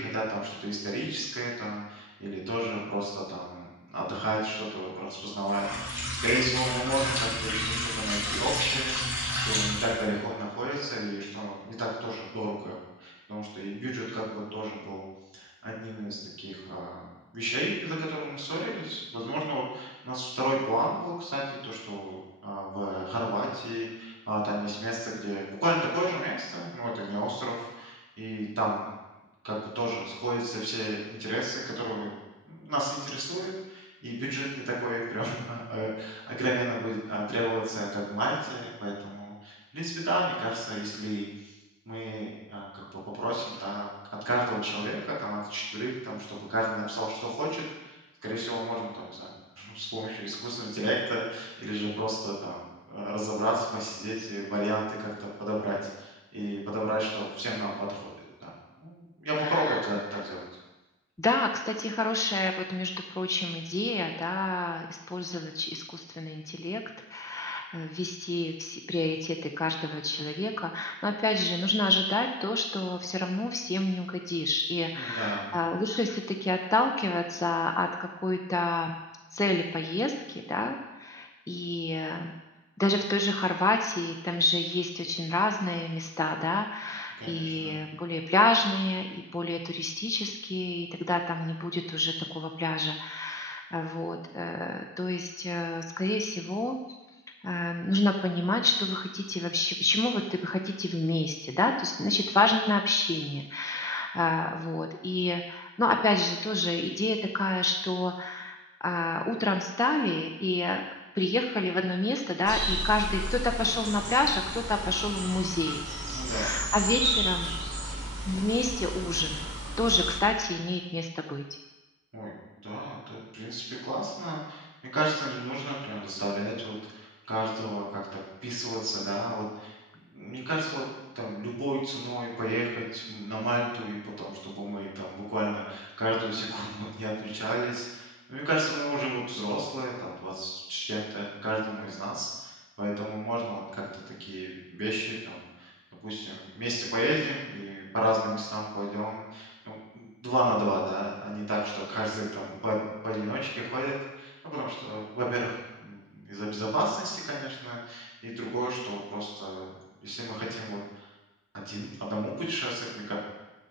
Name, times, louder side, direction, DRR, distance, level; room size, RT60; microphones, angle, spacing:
voice 1, 0.0-3.7 3.9-6.0 6.2-15.0 15.3-17.0 17.3-28.9 29.4-32.2 32.5-41.5 41.8-42.8 43.2-43.9 44.2-52.6 52.9-58.1 58.4-58.5 58.8-60.4 74.9-75.5 87.2-87.7 116.1-116.7 122.1-122.3 122.6-124.7 124.9-129.8 130.1-130.8 131.1-143.8 144.2-145.7 146.0-159.7 160.0-161.1 161.5-163.2, right 1 dB, 65° right, -6 dB, 3.3 m, -32 dB
sound 1, 5.5-10.1, left 1 dB, 10° right, 2.1 m, -31 dB
voice 2, 59.4-59.9 61.2-66.8 67.1-78.9 79.3-82.3 82.8-96.8 97.4-108.6 108.8-110.8 111.1-115.9 116.3-117.5 117.9-118.0 118.3-119.5 119.8-121.6, left 2 dB, 15° left, 4 dB, 0.5 m, -29 dB
sound 2, 112.5-120.2, right 1 dB, 35° right, 2.0 m, -33 dB
10.5 x 7.7 x 4.0 m, 1.0 s
head